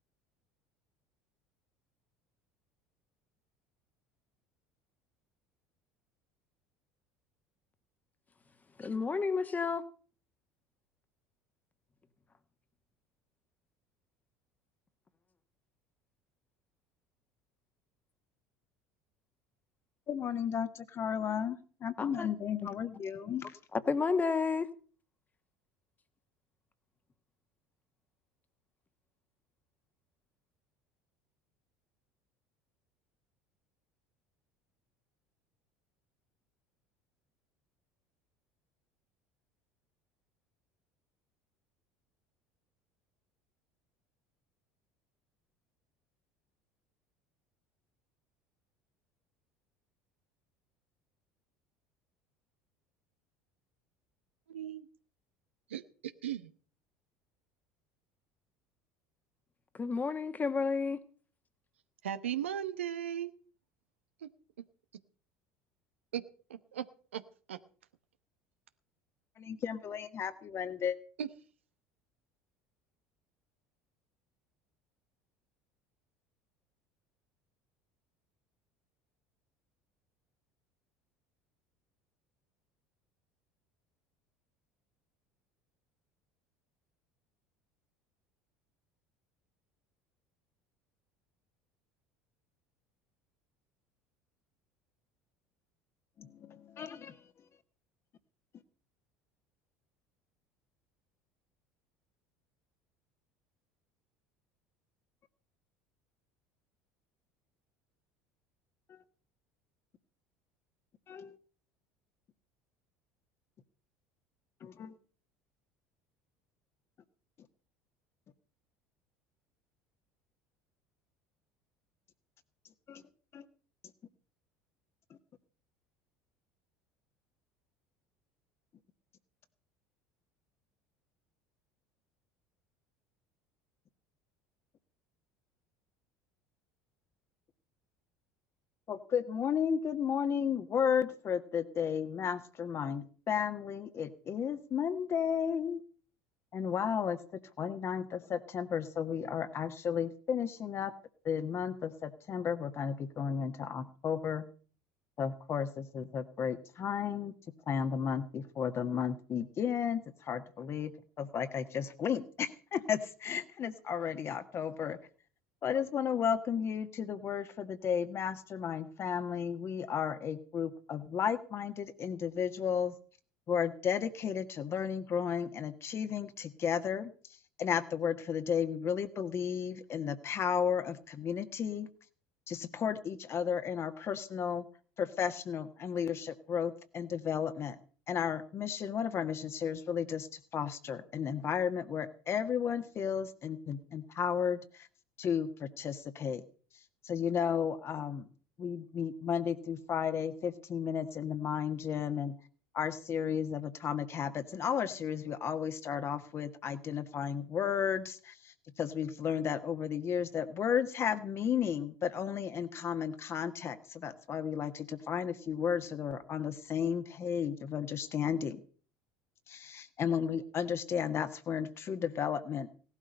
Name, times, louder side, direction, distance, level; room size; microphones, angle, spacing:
voice 1, 8.8-9.9 22.0-22.3 23.7-24.7 59.8-61.0, left 4 dB, 25° left, 1.6 m, -31 dB
voice 2, 20.1-23.4 69.4-71.0 96.2-97.2 108.9-109.0 111.1-111.3 114.6-114.9 122.9-123.0 123.3-123.4 138.9-145.8 146.5-150.9 151.2-154.5 155.2-157.3 157.7-165.0 165.6-172.9 173.5-177.1 177.6-181.9 182.5-184.7 185.0-187.8 188.1-194.9 195.2-196.4 197.0-198.2 198.6-202.3 202.7-218.6 219.5-222.7, left 7 dB, 40° left, 1.7 m, -33 dB
voice 3, 54.5-54.9 55.7-55.8 56.2-56.5 62.0-63.3 64.2-64.3 66.1-66.2 66.5-66.9 67.1-67.2 67.5-67.6 71.2-71.3, right 10 dB, 80° right, 1.0 m, -36 dB
17.5 x 12.5 x 5.4 m
hypercardioid pair, 70°, 7 cm